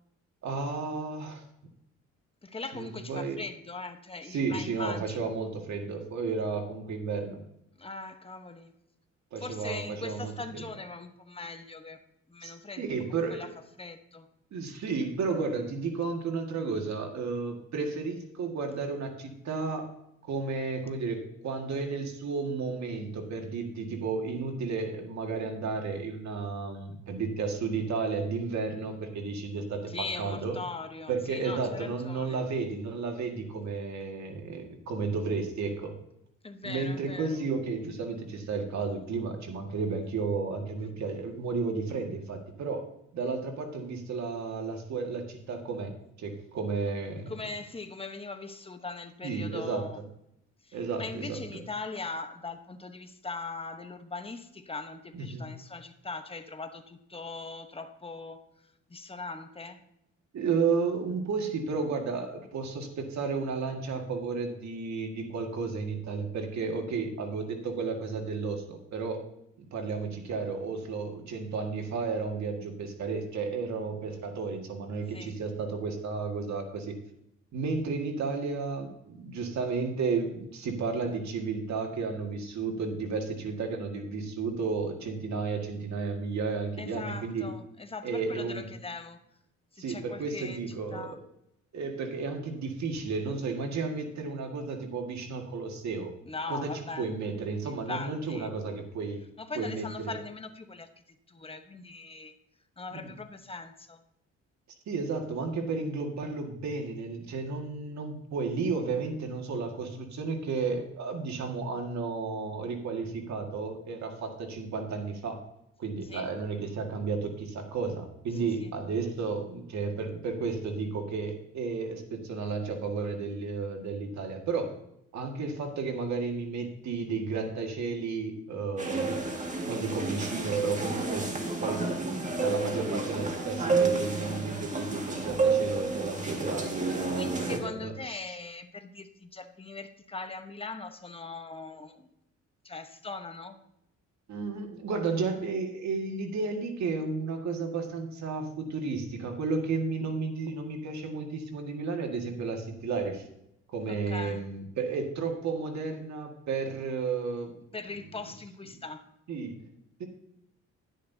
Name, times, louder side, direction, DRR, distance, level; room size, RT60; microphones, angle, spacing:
voice 1, 0.4-1.4 2.8-3.4 4.3-7.4 9.3-10.7 12.4-13.5 14.5-19.9 20.3-30.6 31.1-35.9 36.6-42.9 43.1-45.9 46.2-47.3 49.2-50.0 50.7-51.6 55.1-55.5 60.3-69.2 69.6-77.0 77.5-87.5 88.0-88.6 89.8-91.2 91.7-96.1 96.5-96.7 97.0-99.2 99.6-100.1 102.9-103.1 104.9-115.4 115.8-124.7 125.1-129.2 129.6-131.8 132.1-138.2 144.3-153.3 153.7-157.6 159.3-159.5 160.0-160.1, right 4 dB, 65° right, 3 dB, 2.0 m, -33 dB
voice 2, 2.4-5.3 7.8-8.7 9.4-12.0 12.3-13.5 13.8-14.3 29.9-32.4 36.4-37.5 47.3-50.1 50.6-58.4 58.9-59.8 75.1-75.4 86.8-89.2 89.7-90.6 90.9-91.2 96.3-97.1 97.6-98.5 99.4-102.3 102.8-104.0 116.0-116.3 118.3-118.7 136.9-142.1 142.6-143.6 153.9-154.5 157.7-159.1, left 3 dB, 20° left, 8 dB, 1.0 m, -40 dB
sound 1, 128.8-137.6, right 3 dB, 25° right, 1.9 m, -30 dB
11.0 x 9.9 x 2.8 m, 0.77 s
cardioid pair, 90°, 30 cm